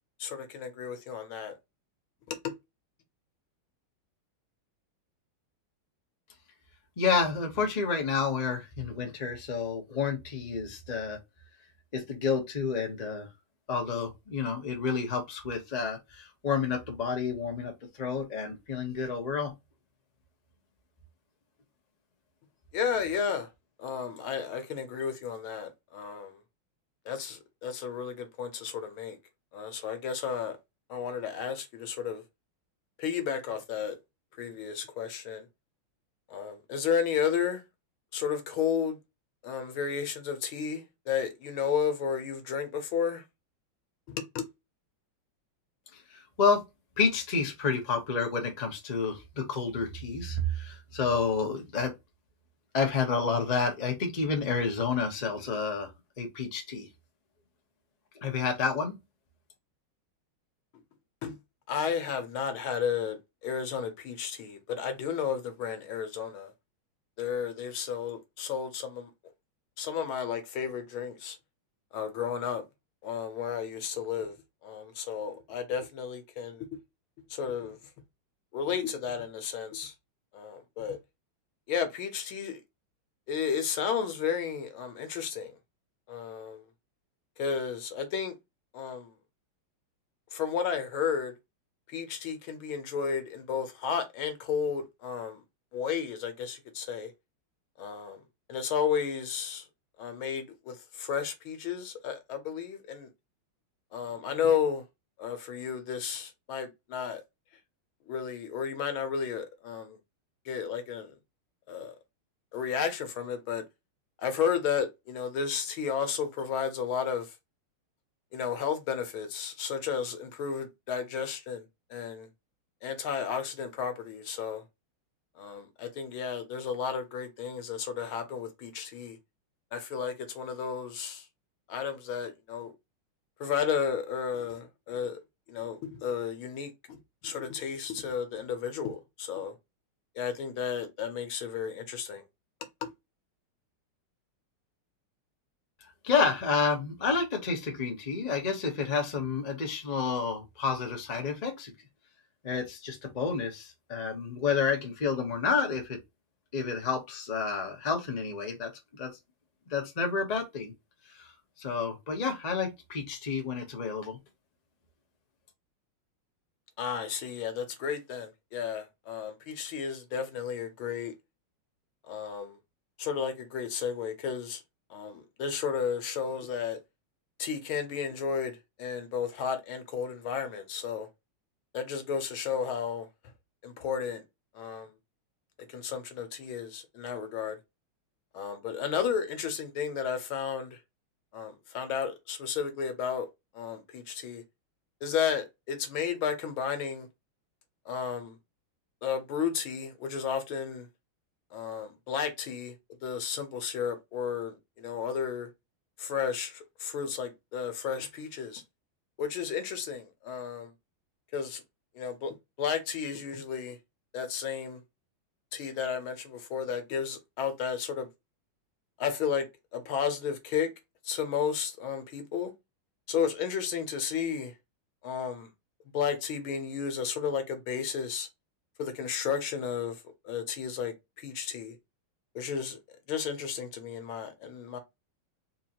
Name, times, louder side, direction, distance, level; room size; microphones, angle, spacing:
voice 1, 0.2-1.5 2.3-2.5 22.7-23.5 23.8-26.4 27.1-29.2 29.5-30.6 30.9-32.2 33.0-34.0 34.4-35.5 36.3-37.6 38.1-39.0 39.4-43.2 44.1-44.5 61.2-61.4 61.7-66.5 67.2-69.1 69.8-71.4 71.9-72.6 73.0-74.4 74.6-76.7 77.3-77.8 78.5-79.9 80.3-81.0 81.7-82.6 83.3-85.6 86.1-86.6 87.4-88.3 88.7-89.1 90.3-91.3 91.9-95.4 95.7-97.1 97.8-98.2 98.5-99.7 100.0-103.1 103.9-104.8 105.2-107.2 108.1-110.0 110.4-111.2 111.7-112.0 112.5-113.6 114.2-117.3 118.3-121.6 121.9-122.3 122.8-124.6 125.4-129.2 129.7-131.2 131.7-132.7 133.4-135.2 135.5-139.5 140.2-142.2 142.8-142.9 166.8-171.1 172.1-172.6 173.0-174.6 174.9-176.8 177.4-181.1 181.7-183.1 183.6-184.2 184.5-184.9 185.7-187.6 188.3-190.8 191.3-193.3 193.5-194.4 195.0-197.1 197.8-198.4 199.0-200.9 201.5-202.7 203.0-205.5 206.0-208.6 209.2-210.7 211.3-211.6 211.9-213.8 214.1-214.8 215.5-218.1 219.0-219.5 219.7-220.7 221.0-222.5 223.1-224.5 225.0-225.5 225.9-228.3 228.8-231.7 232.3-234.8, left 7 dB, 75° left, 1.6 m, -33 dB
voice 2, 7.0-11.2 11.9-13.3 13.7-17.7 18.0-19.5 45.9-46.6 47.0-51.9 52.7-55.9 56.2-56.9 58.2-59.0 146.0-151.7 152.4-156.0 156.5-159.1 159.7-160.7 161.2-161.3 161.6-164.2, left 5 dB, 55° left, 0.4 m, -30 dB
4.4 x 2.6 x 2.8 m
omnidirectional pair, 2.4 m